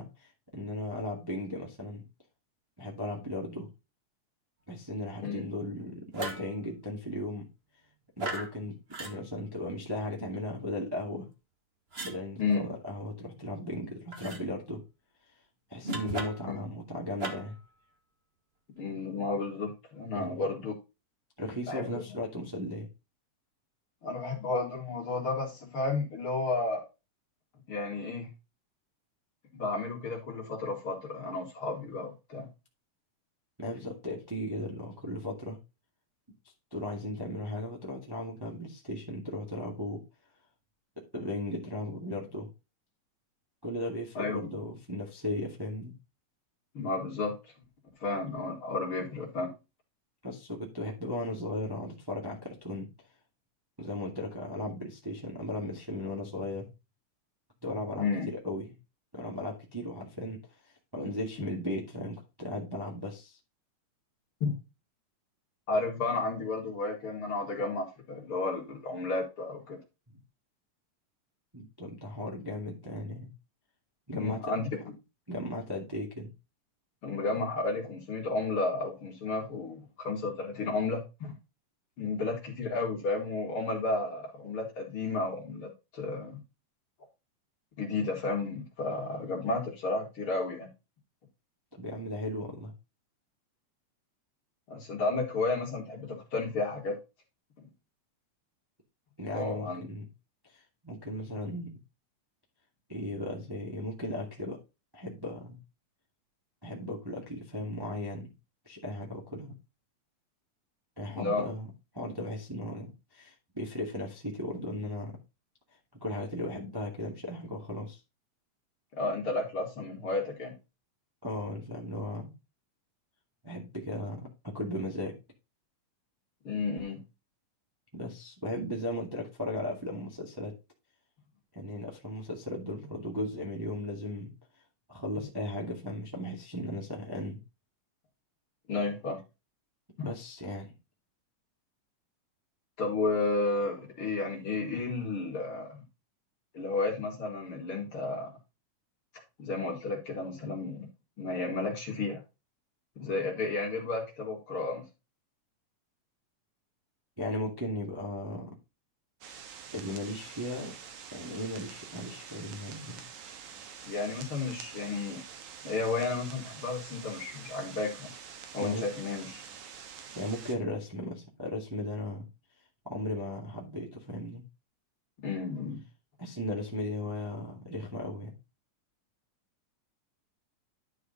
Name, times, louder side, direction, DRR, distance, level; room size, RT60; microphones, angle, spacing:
voice 1, 0.0-2.0 2.8-3.7 4.7-7.5 8.2-11.3 12.0-14.8 15.7-17.6 20.1-20.4 21.4-22.9 33.6-35.6 36.7-40.0 41.1-42.5 43.6-46.0 50.2-52.9 53.8-56.7 57.6-58.7 59.1-60.4 60.9-63.4 70.1-70.2 71.5-73.3 74.1-74.5 75.3-76.3 91.7-92.7 99.2-100.1 100.5-101.7 102.9-104.6 104.9-105.6 106.6-108.3 108.6-109.5 111.0-111.7 111.9-115.2 116.0-118.0 121.2-122.3 123.4-125.2 127.9-130.5 131.5-134.3 134.9-137.4 140.0-140.7 157.2-158.5 159.2-159.4 159.7-160.7 161.1-163.0 168.6-168.9 170.1-172.3 172.8-174.4 176.2-178.4, left 1 dB, 10° right, -1 dB, 1.6 m, -36 dB
sound 1, 6.1-6.5 8.2-8.5 8.9-9.2 11.9-12.2 14.1-14.4 15.8-16.5 17.2-17.6, right 2 dB, 55° right, 0.6 m, -36 dB
voice 2, 18.8-20.7 21.7-22.0 24.0-26.8 27.7-28.3 29.5-32.5 44.1-44.5 46.7-47.3 48.0-49.5 58.0-58.3 64.4-64.6 65.7-69.8 74.1-74.7 77.0-81.3 82.0-86.4 87.8-90.7 94.7-97.0 97.6-97.7 99.3-99.8 111.2-111.5 118.9-120.5 126.4-127.0 138.7-139.2 140.0-140.1 142.8-145.8 146.5-148.3 149.4-150.9 151.2-152.2 153.0-154.8 163.8-165.2 165.6-168.2 168.5-169.4 175.2-175.8, left 3 dB, 45° left, 1 dB, 2.8 m, -32 dB
Vinyl Hiss, 159.2-170.5, right 7 dB, 70° right, 2.7 m, -47 dB
11.5 x 4.9 x 4.0 m, 0.26 s
omnidirectional pair, 3.8 m